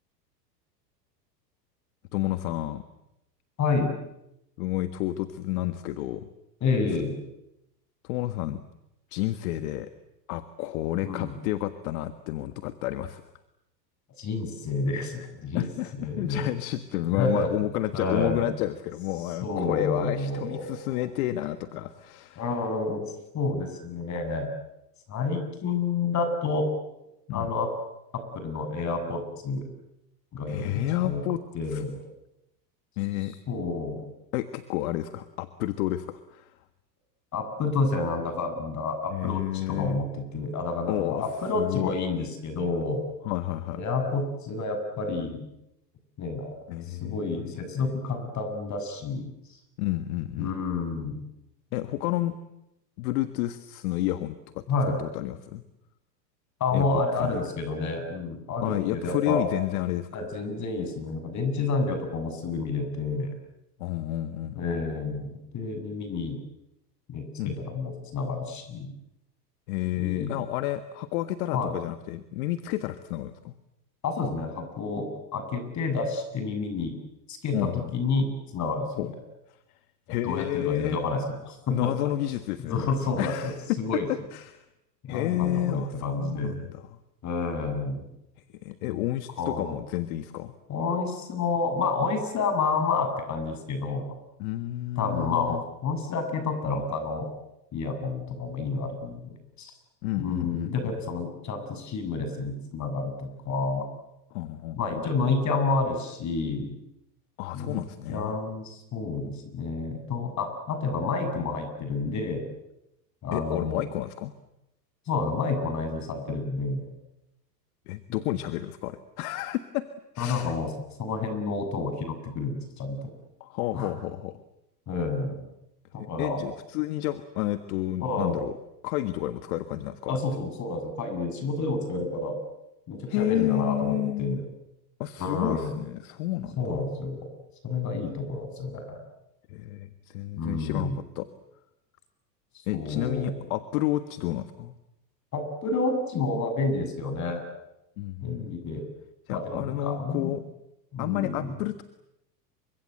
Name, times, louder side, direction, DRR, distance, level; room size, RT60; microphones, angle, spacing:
voice 1, 2.1-2.8 4.6-6.3 8.0-8.6 9.1-9.9 10.3-13.2 15.5-22.4 27.3-27.5 30.5-31.4 31.7-31.8 33.0-33.3 34.3-36.5 39.1-40.0 40.9-41.2 41.5-41.9 43.2-43.8 46.7-47.9 49.8-50.5 51.7-52.3 53.0-55.6 56.7-56.9 57.2-57.4 58.6-60.1 63.8-64.8 67.4-67.7 69.7-73.5 77.5-77.9 79.0-79.1 80.1-81.1 81.7-83.8 84.3-84.6 85.1-86.8 88.6-90.5 94.4-95.6 100.0-100.9 104.3-105.0 107.4-108.3 113.3-114.3 117.9-119.9 120.1-120.5 123.4-124.4 126.0-128.5 128.8-130.2 133.1-134.4 135.0-136.8 139.5-141.3 142.7-144.8 148.0-148.5 149.3-150.4 151.0-151.8, left 15 dB, 60° left, 11 dB, 1.6 m, -30 dB
voice 2, 3.6-4.0 6.6-7.2 11.0-11.3 14.2-15.6 16.0-16.5 17.1-17.5 17.9-18.5 19.4-21.0 22.4-24.5 25.1-26.7 27.3-27.7 28.1-29.7 30.3-31.2 31.5-32.0 33.5-34.1 37.3-43.0 43.7-45.4 46.2-46.5 46.9-49.3 50.4-51.2 54.7-55.0 56.6-59.8 60.1-63.3 64.5-66.4 67.1-68.9 69.9-70.4 71.5-71.7 74.0-77.0 77.3-79.2 80.2-82.1 82.7-84.1 85.0-86.5 87.2-88.1 88.8-89.0 89.4-89.7 90.7-94.0 95.0-97.3 97.7-99.7 100.2-103.9 104.8-106.7 107.5-107.8 108.1-112.4 113.2-113.8 115.1-116.9 118.1-118.2 120.2-120.7 121.0-123.1 123.7-123.9 124.9-125.4 125.9-126.4 128.0-128.4 130.1-132.4 132.9-134.5 135.2-135.7 136.6-137.2 137.6-139.0 140.4-141.0 142.7-143.4 145.3-147.4 148.2-148.8 149.3-150.4 150.9-151.5, left 3 dB, 35° left, 7 dB, 7.8 m, -29 dB
29.0 x 25.0 x 7.9 m, 0.86 s
hypercardioid pair, 100°, 50 cm